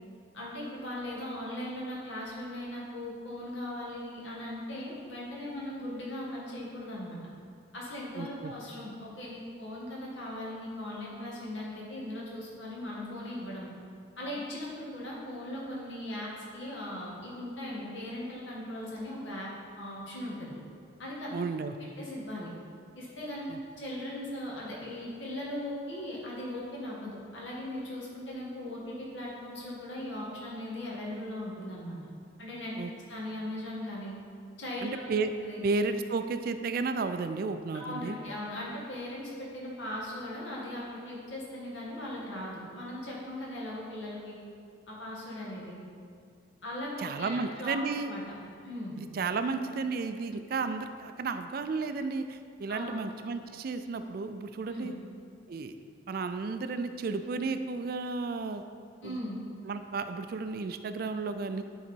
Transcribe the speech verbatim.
అంటే ఇప్పుడు వాళ్ళేదో ఆన్‌లైన్‌లో నా క్లాసులున్నాయి, నాకు ఫోను కావాలి అనంటే, వెంటనే మనం గుడ్డిగా ఆ పని చేయకూడదనమాట. అసలు ఎంతవరకు ఓకే. అవసరం? ఓకే. నీకు ఫోను కదా కావాలి, నీకు ఆన్‌లైన్ క్లాస్ వినడానికైతే ఇందులో చూసుకో అని మన ఫోనే ఇవ్వడం. అలా ఇచ్చినప్పుడు కూడా ఫోనులో కొన్ని యాప్స్‌కి ఆహ్, ఇవి ఉంటాయండి. పేరెంటల్ కంట్రోల్స్ అని ఒక యాప్ ఆహ్, ఆప్షన్ ఉంటది. అది అవునండి. ఖచ్చితంగా అవును. పెట్టేసి ఇవ్వాలి. ఇస్తే గనుక చిల్డ్రన్స్ అదే ఈ పిల్లలకి అది ఓపెన్ అవ్వదు. అలాగే మీరు చూసుకుంటే గనుక ఓటీటీ ప్లాట్‌ఫామ్స్‌లో కూడా ఈ ఆప్షన్ అనేది అవైలబుల్‌లో ఉంటుందనమాట. అంటే ఓహ్! నెట్‌ఫ్లిక్స్ కానీ, అమెజాన్ కానీ చైల్డ్ అంటే పే లోనే ఉంటది. పేరెంట్స్ ఓకే చేస్తే గాని అది అవ్వదండి? ఓపెన్ అవ్వదండి? అవునండి. అవును. అంటే పేరెంట్స్ పెట్టిన పాస్‌వర్డ్ అది అక్కడ క్లిక్ చేస్తేనే గాని వాళ్ళకి రాదు. మనం చెప్పం కదా ఎలాగో పిల్లలకి ఆ పాస్‌వర్డ్ అనేది. అలా చాలా పెట్టే జాబ్స్ మంచిదండి. అనమాట. హ్మ్. ఇది చాలా మంచిదండి. ఇది ఇంకా అందరికి కానీ అవగాహన లేదండి. ఇలాంటి అవును. మంచి మంచి చేసినప్పుడు ఇప్పుడు చూడండి, హ్మ్. ఈ మన అందరండి చెడిపోయినయి ఎక్కువగా హ్మ్. మనకు ప ఇప్పుడు చూడండి ఇన్‌స్టాగ్రామ్‌లో గాని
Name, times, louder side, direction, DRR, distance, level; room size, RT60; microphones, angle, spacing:
voice 1, 0.3-7.2 7.7-13.7 14.2-19.5 19.8-20.5 21.0-21.3 22.0-22.5 23.0-23.5 23.8-32.0 32.4-32.8 33.1-34.1 34.6-35.0 35.4-35.6 37.7-44.4 44.9-45.8 46.6-47.8 48.1-48.3 48.6-49.0 52.7-53.0 54.7-55.0 59.0-59.4, left 1 dB, 75° left, -5 dB, 1.9 m, -39 dB
voice 2, 8.1-8.5 21.3-21.7 23.5-23.6 32.8-32.9 34.8-35.3 35.6-38.2 47.0-48.1 48.9-54.9 55.5-55.7 56.1-58.6 59.0-59.2 59.7-61.6, right 4 dB, 50° right, 9 dB, 0.3 m, -33 dB
10.0 x 3.9 x 4.5 m, 2.2 s
head